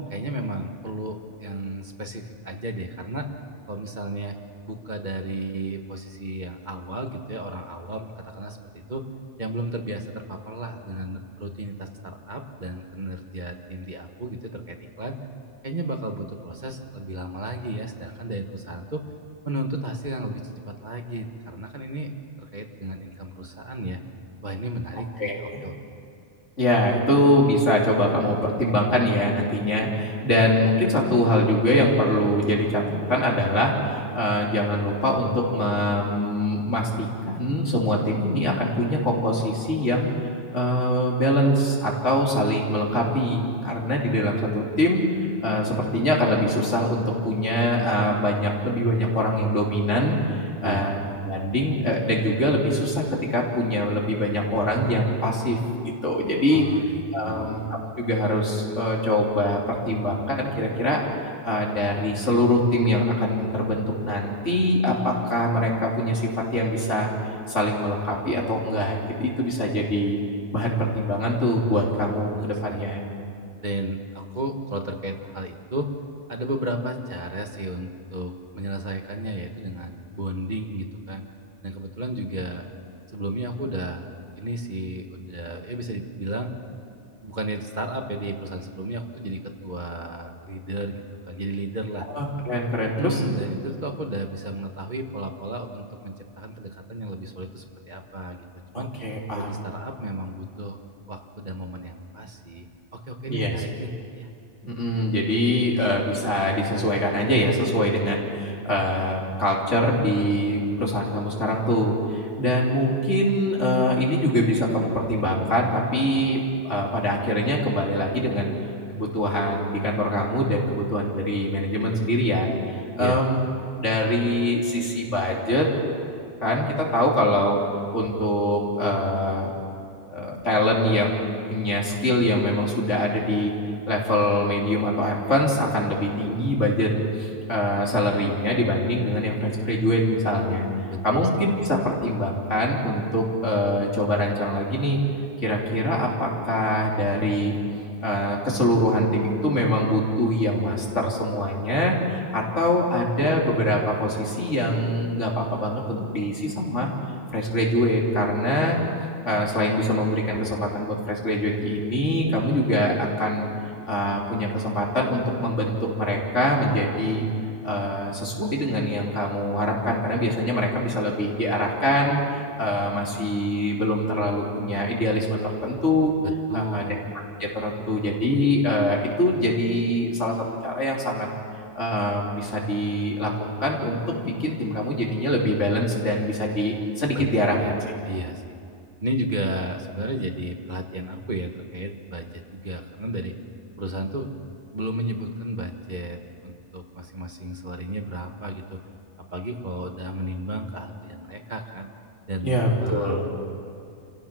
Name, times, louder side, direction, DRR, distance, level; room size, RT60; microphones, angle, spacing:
voice 1, 0.0-3.3 3.7-4.4 4.7-9.0 9.4-15.2 15.6-19.0 19.4-22.1 22.4-24.0 24.4-25.7 50.6-50.9 56.5-57.7 72.3-72.9 73.6-75.9 76.3-81.3 81.6-82.6 83.1-84.1 84.3-86.5 87.2-92.1 92.8-98.5 98.7-98.9 99.4-100.8 101.1-104.3 123.0-123.2 140.9-141.3 176.2-177.1 187.1-187.3 187.6-188.5 189.0-193.4 193.8-194.3 194.7-198.8 199.3-201.9 202.3-203.3, right 1 dB, 40° right, 5 dB, 1.5 m, -33 dB
voice 2, 25.2-25.6 26.6-40.1 40.5-45.0 45.4-51.0 51.3-55.6 56.0-56.7 57.1-57.6 58.0-61.0 61.4-67.1 67.5-70.2 70.5-73.0 92.1-93.2 98.7-99.6 103.3-103.5 104.6-118.5 118.9-123.4 123.8-125.7 126.4-127.6 127.9-129.5 130.1-131.1 131.5-133.5 133.9-136.9 137.1-140.7 141.0-145.0 145.4-147.6 148.0-156.9 157.3-158.8 159.2-163.5 163.9-167.2 167.6-176.1 176.5-176.9 177.4-181.3 181.7-187.6 202.4-203.2, left 1 dB, 85° left, -2 dB, 3.7 m, -23 dB
28.5 x 16.0 x 6.1 m, 2.5 s
omnidirectional pair, 1.2 m